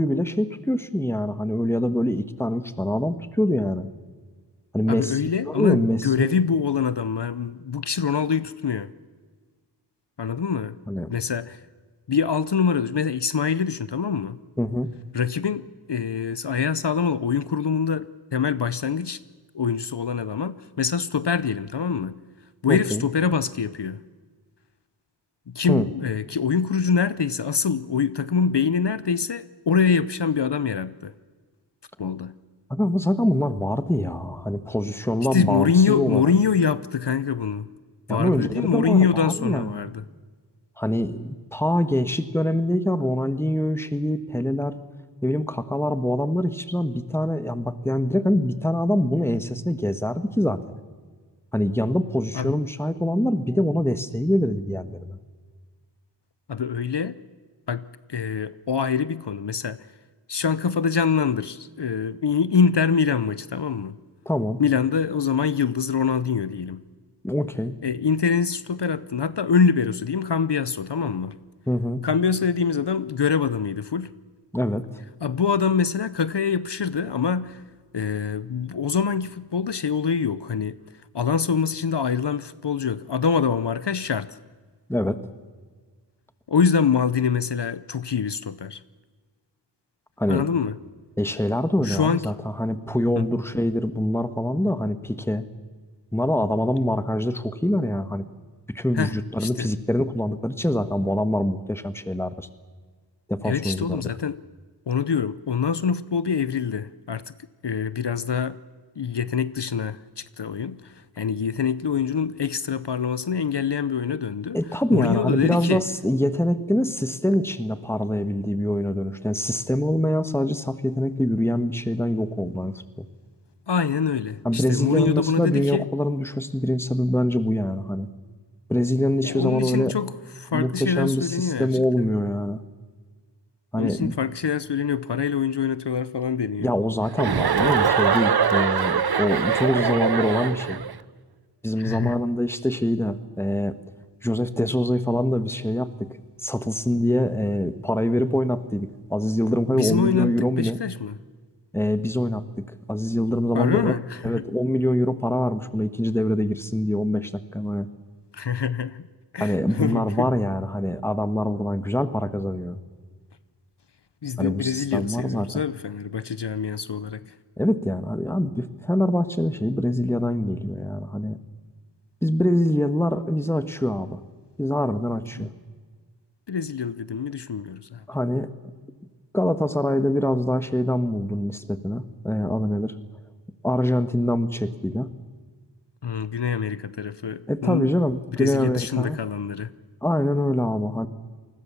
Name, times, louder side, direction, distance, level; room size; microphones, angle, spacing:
voice 1, 0.0-3.9 4.7-5.2 5.5-6.3 10.9-11.1 14.6-14.9 22.7-23.0 25.7-25.9 32.7-36.3 38.1-39.8 40.8-44.8 45.2-50.8 51.5-55.2 64.2-64.6 67.2-67.7 71.7-72.0 74.5-74.8 84.9-85.2 90.2-90.4 91.2-95.4 96.1-98.2 98.7-102.5 103.3-104.0 114.1-114.2 114.5-123.1 124.4-128.1 128.7-129.9 130.5-132.6 133.7-134.1 136.6-140.8 141.6-143.7 144.2-146.1 146.4-150.8 151.7-152.4 152.9-153.9 154.2-157.9 159.4-162.8 164.4-165.6 167.6-171.4 172.2-174.2 174.6-175.5 178.1-178.5 179.3-182.9 183.6-185.1 187.5-189.2 190.0-191.1, left 1 dB, 5° left, 1.4 m, -24 dB
voice 2, 4.9-8.9 10.2-10.8 11.1-11.6 12.1-14.4 15.1-19.2 19.5-22.2 22.6-24.0 25.5-31.1 32.0-32.4 35.3-37.7 38.1-40.0 52.3-52.5 56.5-57.2 57.7-59.9 60.3-64.0 64.6-66.8 67.8-71.4 72.0-74.1 75.2-77.6 77.9-80.8 81.1-84.4 86.5-88.8 90.3-90.8 91.8-92.2 93.2-93.3 98.9-99.1 99.4-99.7 103.4-104.4 104.9-107.3 107.6-108.6 109.0-114.6 114.9-115.8 123.7-125.9 129.2-132.1 133.7-136.7 141.8-142.3 149.7-151.2 153.5-154.5 158.3-159.1 159.3-160.3 164.2-167.3 175.4-175.5 176.5-178.0 186.0-187.9 188.4-189.7, left 6 dB, 65° left, 0.7 m, -24 dB
Chuckle chortle, 137.2-140.9, right 7 dB, 60° right, 0.7 m, -22 dB
28.5 x 20.5 x 7.1 m
wide cardioid pair, 50°, 44 cm